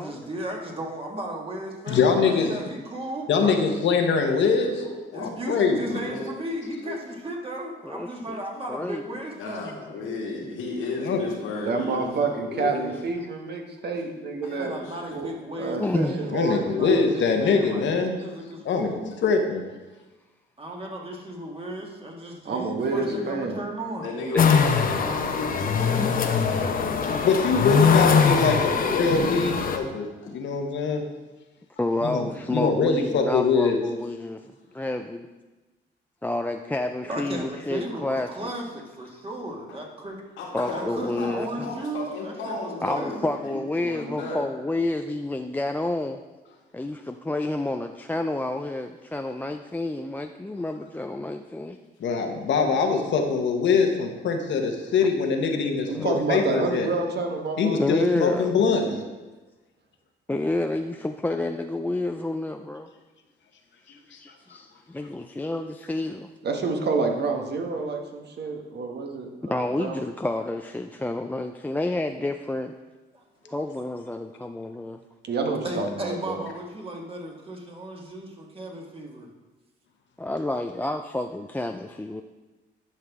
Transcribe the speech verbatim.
Yeah, I just don't. I'm not a Wiz. Y'all niggas, cool. Y'all niggas slandering Wiz. It's crazy. His name's for me. He pissed some shit though. I'm just not. I'm not a big Wiz. Nah, he is Pittsburgh. That motherfucking Cali Fever mixtape, nigga. That I'm not a big Wiz. That nigga Wiz, that nigga, man. I'm tripping. I don't got no issues with Wiz. I just I'm a Wiz fan. Turn on. That nigga. But you really gotta be like real deep, you know what I'm saying? Cause I don't smoke really fuck with Wiz. Heavy. All that cabin fever shit, classic. Classic for sure. That cricket. Fuck with Wiz. I was fucking with Wiz before Wiz even got on. They used to play him on a channel out here, Channel nineteen. Mike, you remember Channel nineteen? Right, Baba, I was fucking with Wiz from Prince of the City when the nigga didn't even smoke paper yet. He was still yeah. smoking blunts. Yeah, they used to play that nigga Wiz on there, bro. Nigga was young as hell. That shit was called like Ground Zero, like some shit, or was it? No, we just called that shit Channel nineteen. They had different programs that would come on there. Yeah, I don't hey, hey, Baba, what you like better, Cushion orange juice or cabin fever? I like, I fuck with cabin fever.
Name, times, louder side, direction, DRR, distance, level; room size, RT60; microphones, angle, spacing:
voice 1, 0.0-3.7 5.1-9.8 14.4-16.4 16.6-19.1 20.6-24.1 37.1-40.3 40.7-43.3 73.1-73.5 75.6-79.3, right 1 dB, 30° right, 0 dB, 1.8 m, -35 dB
voice 2, 1.9-2.5 3.3-4.7 5.1-6.0 6.9-7.0 11.0-11.2 16.3-18.1 18.6-18.9 19.2-19.6 27.2-31.1 32.0-33.8 52.0-56.9 57.6-58.8, left 5 dB, 70° left, 4 dB, 1.1 m, -23 dB
voice 3, 5.9-6.3 9.4-12.9 14.4-15.2 22.8-23.3 24.0-27.1 27.4-29.6 30.2-30.3 39.7-39.8 40.4-41.3 41.6-44.4, left 2 dB, 90° left, -3 dB, 2.2 m, -34 dB
voice 4, 7.8-8.4 8.7-9.0 15.8-16.3 24.3-24.7 26.0-26.2 31.8-35.3 36.2-38.5 40.5-41.7 42.8-46.2 46.7-51.8 55.0-55.1 55.9-56.1 57.8-58.7 60.3-62.9 63.9-66.3 69.4-72.7 73.5-75.0 80.2-82.2, left 2 dB, 10° left, 5 dB, 0.4 m, -29 dB
voice 5, 11.6-14.8 15.1-15.3 15.6-17.1 22.4-23.6 55.9-57.8 58.6-59.1 66.4-69.5 69.8-70.0 75.3-76.4, right 3 dB, 55° right, 3 dB, 1.3 m, -28 dB
sound 1, 24.4-29.8, left 6 dB, 45° left, 0.8 m, -22 dB
11.0 x 5.8 x 3.6 m, 1.2 s
cardioid pair, 90°, 20 cm